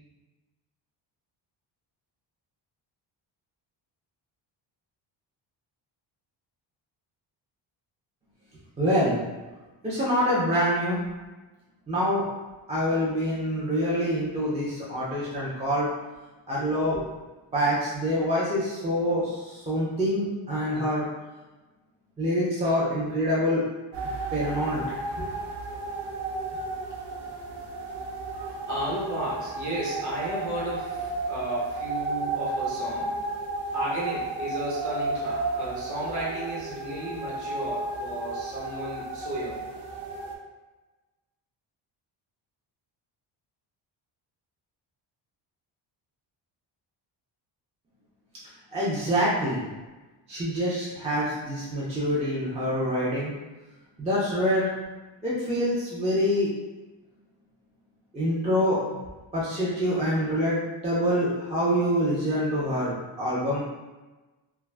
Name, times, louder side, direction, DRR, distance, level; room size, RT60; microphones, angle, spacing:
voice 1, 8.8-9.2 9.8-11.0 11.9-12.3 12.7-15.9 16.5-17.1 17.5-21.1 22.2-23.6 24.3-24.8 25.2-25.3 48.7-49.7 50.3-53.3 54.0-54.7 55.2-56.5 58.1-58.8 59.3-60.6 60.8-63.6, equal, 15° right, -7 dB, 0.3 m, -26 dB
sound 1, 23.9-40.4, right 3 dB, 60° right, 0.6 m, -33 dB
voice 2, 28.7-33.1 33.7-39.6, right 1 dB, 40° right, -5 dB, 0.9 m, -33 dB
2.4 x 2.2 x 3.2 m, 1.2 s
cardioid pair, 165°, 46 cm